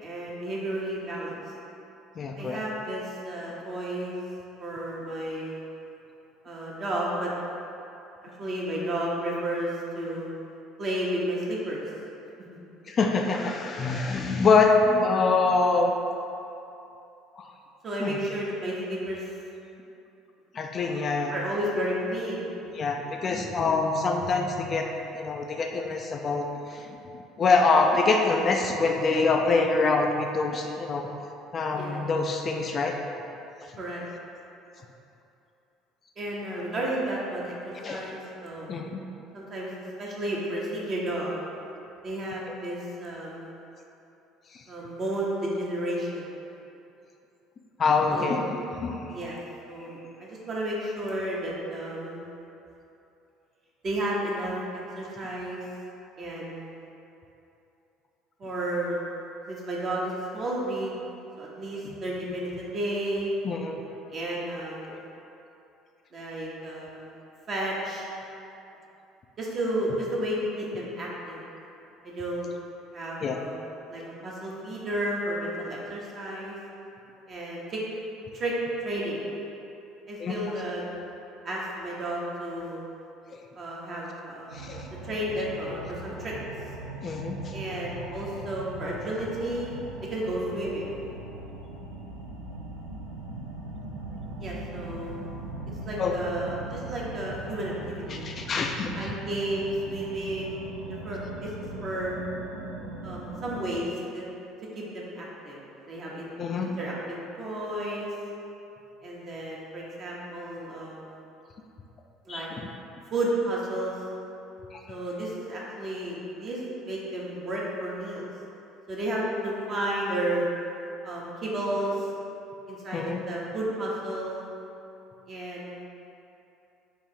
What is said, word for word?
and behaviorally balanced. Yeah, I correct. have this uh, toys for my uh, dog, but actually my dog prefers to play with my slippers. But uh, So I make sure that my slippers are clean. are Yeah, always very clean. yeah. Because um, sometimes they get you know they get illness about well um they get illness when they are playing around with those you know um Yes, those things, right? correct. And uh, regarding that one, exercise, um, Mm. sometimes, especially for a senior dog, they have this um, um, bone degeneration. Ah, okay. So yes, so I just want to make sure that um, they have enough exercise. And for since my dog is a small breed, so at least thirty minutes a day, Mm-hmm. and um, like um, fetch, just to just a way to keep them active. I do have Yeah. uh, like a puzzle feeder for mental exercise and tick trick training. I still Mm. uh, ask my dog to uh, have uh, to train them uh, for some tricks, Mm-hmm. and also for agility, they can go swimming. Yeah, so it's like Oh, uh, just like a human activity, hiking, swimming. You know, for this is for um, some ways that to keep them active. They have in, mm-hmm. interactive toys, and then, for example, um, like food puzzles. So this is actually this make them work for meals. So they have to find their um, kibbles inside Mm-hmm. the food puzzle, and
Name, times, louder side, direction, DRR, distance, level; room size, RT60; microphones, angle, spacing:
voice 1, 0.0-1.4 2.4-4.2 4.6-5.6 6.4-7.3 8.2-9.7 9.9-10.3 10.8-11.8 17.8-19.2 21.3-22.5 31.7-32.0 33.8-34.0 36.2-38.7 39.3-39.7 40.0-41.4 42.0-43.5 44.7-46.3 48.1-48.4 49.1-49.4 49.7-52.2 53.8-55.6 56.2-56.7 58.4-59.0 59.5-61.0 61.4-63.3 64.1-65.0 66.1-67.1 67.5-68.0 69.4-71.4 72.0-72.5 72.9-76.6 77.3-77.8 78.3-78.5 78.8-79.3 80.1-80.9 81.4-82.8 83.6-84.6 85.0-86.3 87.5-89.8 90.1-90.9 94.4-95.3 95.8-98.3 99.0-102.1 103.0-104.2 104.7-105.6 105.9-106.3 106.6-108.1 109.0-111.2 112.3-112.5 113.1-114.0 114.9-118.3 118.9-120.5 121.0-122.1 122.7-124.5 125.3-125.8, right 1 dB, 40° right, -4 dB, 1.0 m, -32 dB
voice 2, 2.2-2.6 12.9-15.9 17.4-17.5 18.0-18.1 20.5-21.3 22.8-24.9 25.1-26.8 27.4-31.1 31.5-32.9 37.8-38.0 38.7-39.0 47.8-49.0 63.4-63.8 64.9-65.0 73.2-73.4 80.2-80.3 83.3-83.4 84.5-84.9 87.0-87.4 96.0-96.2 98.1-99.1 106.4-106.7 112.3-112.4 122.9-123.2, left 3 dB, 35° left, 2 dB, 0.3 m, -25 dB
sound 1, 84.5-103.8, right 2 dB, 80° right, 0.5 m, -40 dB
4.7 x 2.6 x 4.2 m, 2.9 s
figure-of-eight pair, 60°, 0 cm